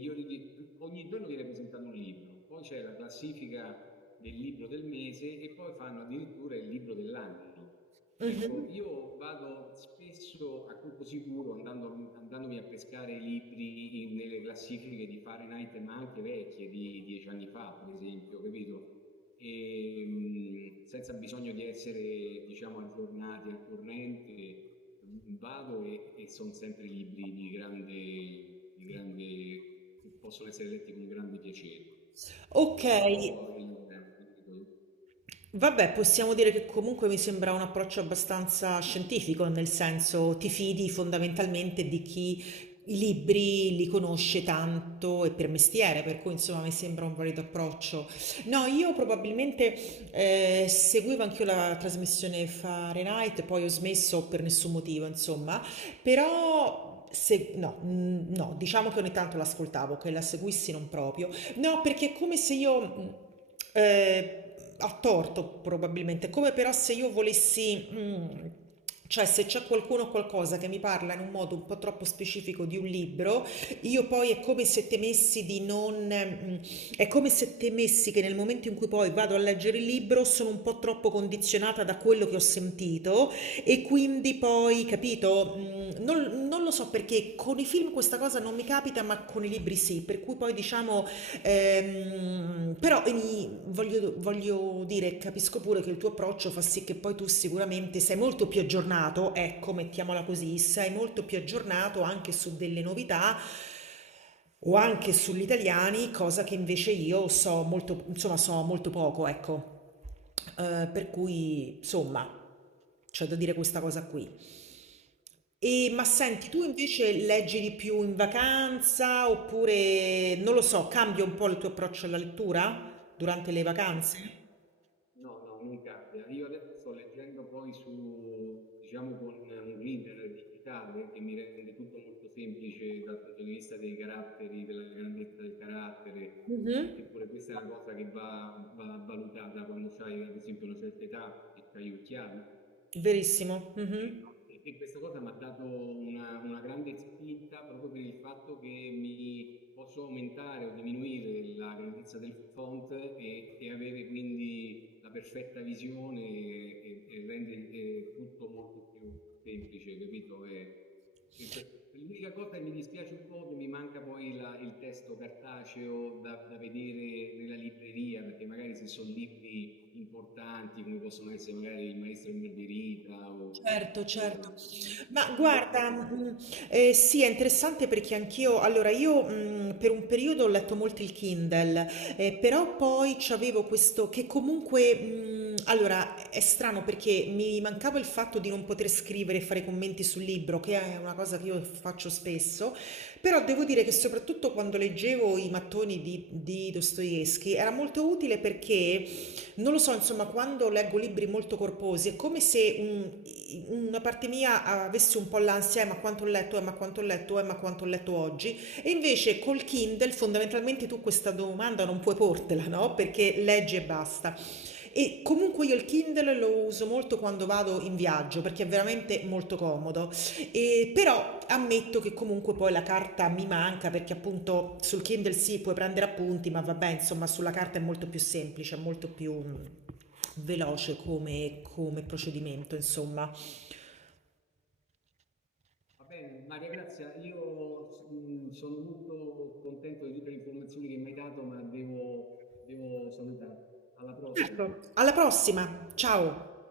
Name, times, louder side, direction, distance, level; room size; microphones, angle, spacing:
voice 1, 0.0-3.7 4.2-7.7 8.2-18.8 19.4-24.5 25.0-29.6 30.0-31.8 32.8-34.7 116.5-116.6 123.9-124.1 125.2-136.3 137.0-141.3 141.7-142.4 144.0-144.1 144.5-149.5 149.8-154.8 155.0-159.2 159.4-160.7 161.4-161.6 161.9-169.7 169.9-173.5 174.1-175.0 175.3-176.0 236.0-242.3 242.6-243.6 244.0-244.6, left 1 dB, 55° left, 2.3 m, -43 dB
voice 2, 8.2-8.7 28.9-29.0 32.2-33.3 35.5-63.2 63.7-64.5 64.8-68.5 69.1-104.1 104.6-109.8 110.4-112.4 113.1-114.8 115.6-124.4 136.5-137.0 142.9-144.2 161.4-161.6 173.6-229.8 230.2-234.0 244.4-246.5, right 4 dB, 35° right, 0.6 m, -29 dB
28.0 x 12.5 x 9.2 m
head